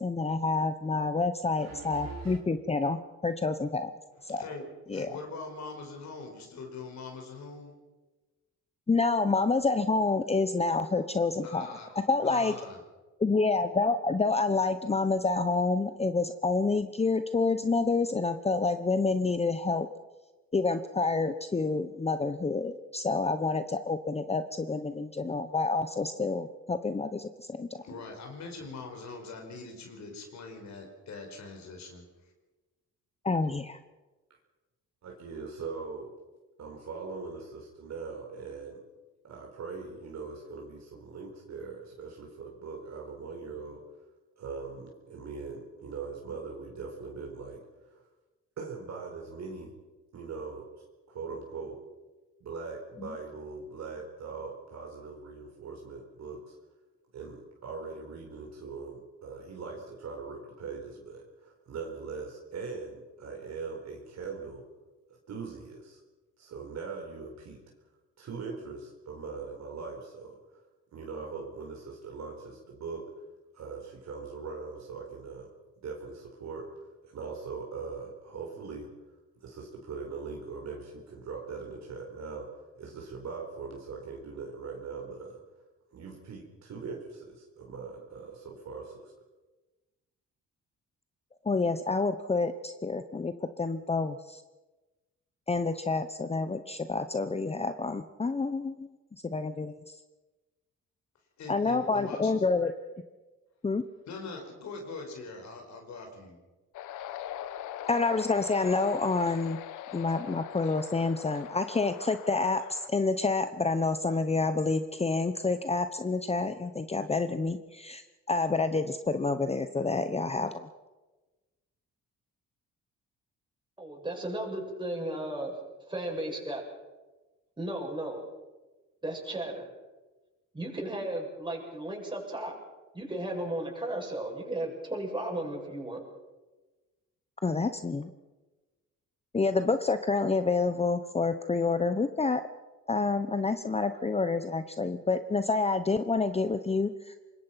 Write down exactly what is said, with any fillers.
And then I have my website slash YouTube channel, Her Chosen Path. So, hey, yeah. Hey, what about Mamas at Home? You still doing Mamas at Home? No, Mamas at Home is now Her Chosen Path. Ah, I felt like, ah. yeah, though, though I liked Mamas at Home, it was only geared towards mothers, and I felt like women needed help even prior to motherhood. So I wanted to open it up to women in general while also still helping mothers at the same time. Right. I mentioned Mamas at Home because I needed you to explain that that transition. Oh, yeah. Like, yeah, so I'm following the sister now, and I pray, you know, it's going to be some links there, especially for the book. I have a one-year-old, um, and me and, you know, his mother, we definitely been, like, buying as many, you know, quote-unquote, Black Bible, Black Thought, positive reinforcement books, and already reading into them. Uh, he likes to try to rip the pages, but nonetheless, and I am a candle enthusiast. So now you have piqued two interests of mine in my life. So, you know, I hope when the sister launches the book, uh, she comes around so I can uh, definitely support. And also, uh, hopefully, the sister put in a link, or maybe she can drop that in the chat now. It's the Shabbat for me, so I can't do nothing right now. But uh, you've piqued two interests of mine uh, so far, sister. Oh, yes, I will put here. Let me put them both in the chat so that which Shabbat's over you have them. Um, let's see if I can do this. And, I know on Android. Hmm? No, no, go ahead, go ahead, Sierra. I'll, I'll go after you. And I was just going to say, I know on my, my poor little Samsung, I can't click the apps in the chat, but I know some of you, I believe, can click apps in the chat. I think y'all better than me. Uh, but I did just put them over there so that y'all have them. Oh, that's another thing uh, fan base got. No, no, that's Chatter. You can have, like, the links up top. You can have them on the carousel. You can have twenty-five of them if you want. Oh, that's neat. Yeah, the books are currently available for pre-order. We've got um, a nice amount of pre-orders, actually. But Nasaya, I did want to get with you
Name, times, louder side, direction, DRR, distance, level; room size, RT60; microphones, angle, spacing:
voice 1, 0.0-3.9 4.2-4.4 4.9-5.1 8.9-11.8 12.1-12.5 13.2-19.9 20.5-27.8 33.2-33.8 91.4-94.4 95.5-98.9 99.3-99.7 101.5-102.7 103.6-103.8 107.9-109.6 109.9-118.0 118.3-120.7 137.4-138.1 139.3-142.4 142.9-147.2, left 3 dB, 20° left, 10 dB, 1.0 m, -28 dB
voice 2, 1.6-2.4 35.0-36.1 36.6-38.8 39.2-43.8 44.4-48.1 48.6-49.7 50.1-51.8 52.4-56.6 57.1-64.6 65.1-66.0 66.4-67.6 68.2-70.6 70.9-73.1 73.5-75.5 75.8-78.9 79.4-85.6 85.9-89.1, right 4 dB, 65° right, 0 dB, 4.5 m, -41 dB
voice 3, 4.3-7.7 11.4-12.8 27.8-32.3 101.4-102.7 104.1-106.4, left 3 dB, 65° left, 3 dB, 5.0 m, -43 dB
sound 1, 106.7-112.9, left 11 dB, 85° left, 1.1 m, -41 dB
voice 4, 123.8-125.6 125.9-126.6 127.6-128.2 129.0-129.7 130.5-132.6 132.9-136.0, right 1 dB, 15° right, -1 dB, 7.1 m, -35 dB
25.0 x 21.0 x 5.8 m, 1.2 s
cardioid pair, 90°, 30 cm